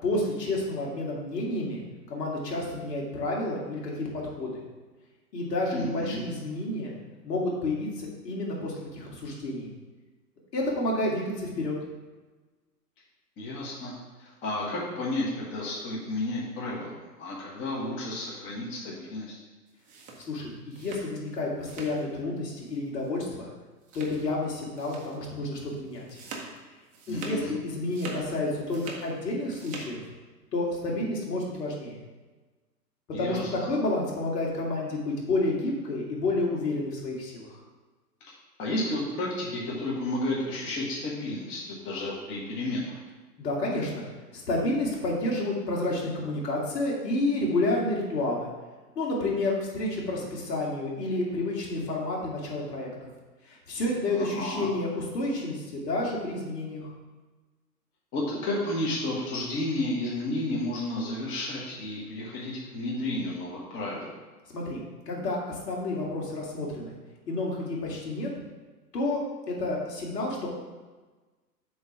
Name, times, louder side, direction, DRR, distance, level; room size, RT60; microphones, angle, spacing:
voice 1, 0.0-4.6 5.3-7.0 7.2-9.7 10.5-11.7 20.2-23.5 23.9-26.2 27.1-30.0 30.5-32.0 33.2-33.4 33.7-37.6 43.4-44.0 44.3-48.5 49.0-52.9 53.4-56.9 64.5-64.8 65.1-67.0 67.3-68.3 68.9-70.5, left 2 dB, 70° left, -3 dB, 2.3 m, -30 dB
voice 2, 5.7-6.2 13.4-19.4 27.1-27.5 33.1-33.7 38.2-38.3 38.6-43.0 54.1-54.7 58.1-64.1, left 1 dB, 25° left, -4 dB, 1.3 m, -32 dB
sound 1, 19.7-22.1 22.4-22.8 23.0-23.2 23.8-24.4 24.8-25.2 25.5-27.5 27.8-29.1 29.4-29.9, right 4 dB, 15° right, 0.8 m, -44 dB
7.8 x 3.2 x 5.7 m, 1.3 s
hypercardioid pair, 135°, 50 cm